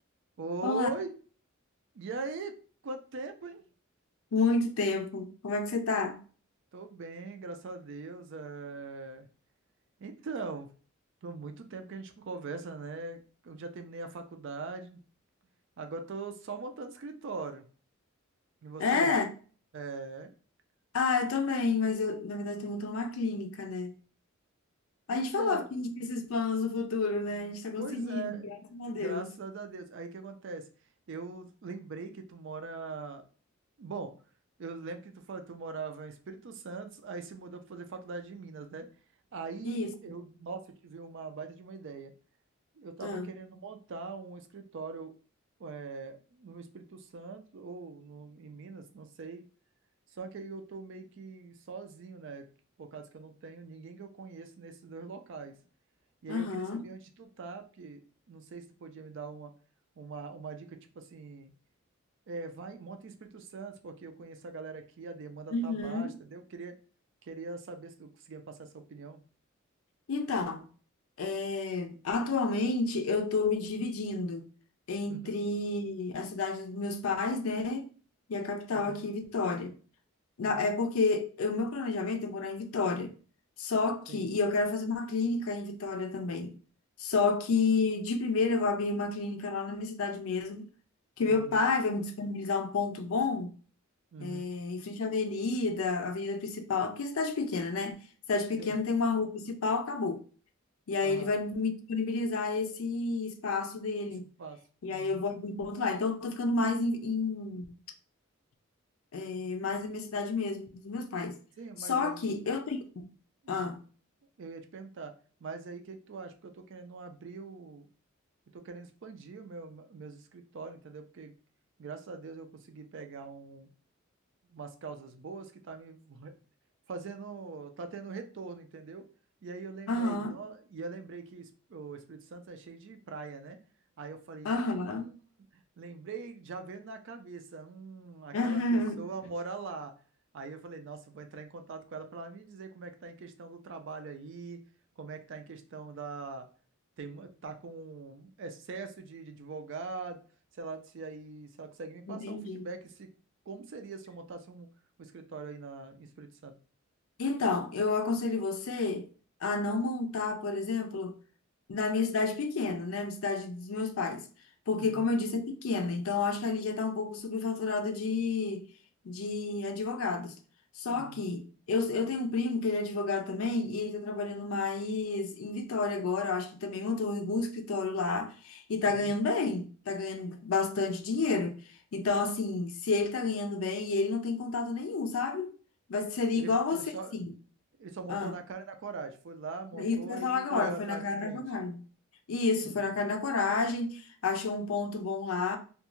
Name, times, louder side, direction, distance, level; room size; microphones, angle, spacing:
voice 1, 0.4-1.1 1.9-2.5 2.8-3.6 6.7-9.3 10.0-10.7 11.2-15.0 15.8-17.6 18.6-19.1 19.7-20.3 25.1-25.7 27.8-28.5 28.8-30.6 31.1-33.3 33.8-34.1 34.6-38.9 39.3-42.1 42.7-45.1 45.6-49.4 50.1-52.5 52.8-55.5 56.2-58.0 58.3-59.5 60.0-61.5 62.3-66.8 67.2-69.2 75.1-75.4 78.7-79.1 80.4-80.6 84.1-84.3 91.2-91.7 94.1-94.5 98.6-98.8 101.0-101.4 104.4-104.6 104.9-105.3 111.6-112.2 113.4-113.7 114.4-115.1 115.4-117.9 118.5-121.3 121.8-123.7 124.5-126.3 126.9-129.1 129.4-133.6 134.0-135.1 135.5-139.9 140.3-144.6 145.0-146.5 147.0-150.2 150.5-153.1 153.5-154.7 155.0-156.5 164.8-165.2 170.9-171.3 178.9-179.2 186.3-187.2 187.8-191.4 192.6-192.9, right 4 dB, 60° right, 0.4 m, -42 dB
voice 2, 4.3-6.2 18.8-19.3 20.9-23.9 25.1-29.3 39.7-39.9 43.0-43.3 56.3-56.8 65.5-66.1 70.1-70.6 71.2-74.5 74.9-77.9 78.3-79.7 80.4-83.1 83.6-86.5 87.0-90.6 91.2-93.5 94.2-98.0 98.3-100.3 100.9-104.3 104.8-107.7 109.1-111.4 111.8-113.1 113.5-113.8 129.9-130.3 134.4-135.1 138.3-139.0 152.1-152.6 157.2-159.1 159.4-161.2 161.7-164.2 164.7-168.7 169.0-170.3 170.8-181.6 181.9-185.5 185.9-186.8 187.1-187.3 188.1-188.4 189.7-191.8 192.3-195.6, left 3 dB, 85° left, 0.5 m, -30 dB
2.5 x 2.3 x 2.9 m
head